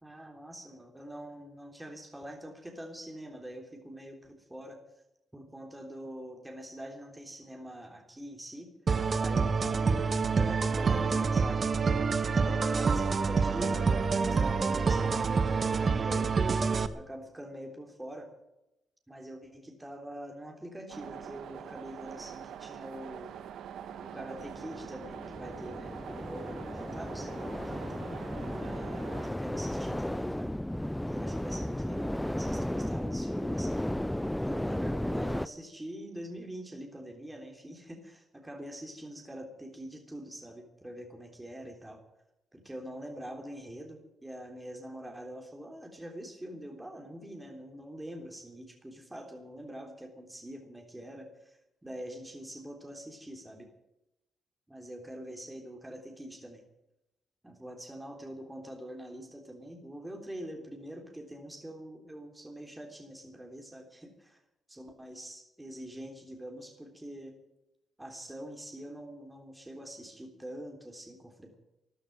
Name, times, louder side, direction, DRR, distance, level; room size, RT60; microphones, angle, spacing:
voice 1, 0.0-4.8 5.3-8.7 9.2-11.8 12.2-16.4 16.9-18.3 19.1-23.3 24.0-28.1 28.6-30.5 31.1-33.8 34.4-42.0 42.5-53.7 54.7-56.6 57.4-64.4 64.7-67.4 68.0-71.5, right 1 dB, 15° right, 2 dB, 3.6 m, -44 dB
sound 1, 8.9-16.9, right 5 dB, 50° right, 1.3 m, -27 dB
sound 2, 20.9-29.3, right 9 dB, 80° right, 1.1 m, -44 dB
sound 3, 24.0-35.5, left 1 dB, 5° left, 0.5 m, -34 dB
14.0 x 11.5 x 8.7 m, 0.89 s
cardioid pair, 65°, 0 cm